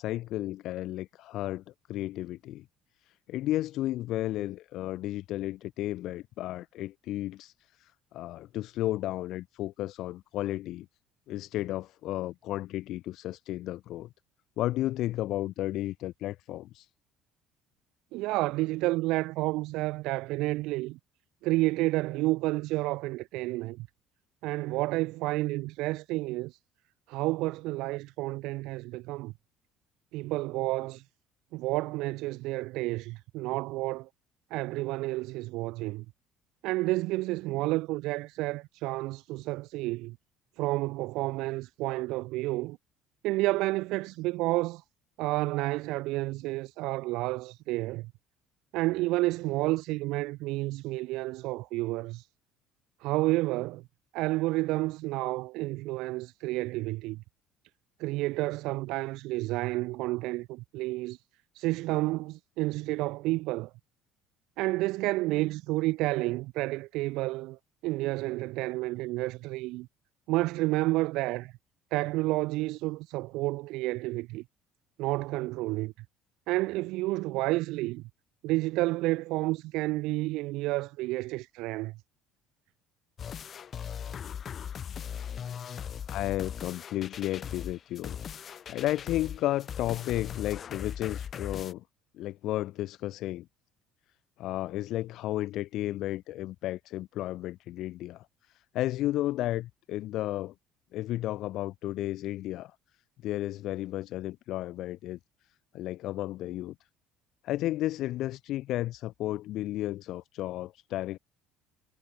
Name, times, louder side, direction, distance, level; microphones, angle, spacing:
voice 1, 0.0-2.6 3.1-10.9 11.3-14.1 14.6-16.9 85.8-91.8 92.2-93.5 94.4-100.5 100.9-102.7 103.2-105.2 105.7-106.7 107.4-111.2, left 15 dB, 50° left, 0.5 m, -33 dB
voice 2, 18.1-21.0 21.4-23.9 24.4-26.6 27.1-29.3 30.1-31.0 31.5-34.1 34.5-36.1 36.6-40.2 40.6-42.8 43.2-44.8 45.2-48.1 48.7-52.3 53.0-53.8 54.1-57.2 58.0-61.2 61.5-63.7 64.6-69.9 70.3-71.5 71.9-74.4 75.0-75.9 76.5-78.0 78.4-82.0, right 20 dB, 65° right, 2.0 m, -30 dB
sound 1, 83.2-91.7, left 8 dB, 30° left, 2.3 m, -39 dB
cardioid pair, 175°, 0 cm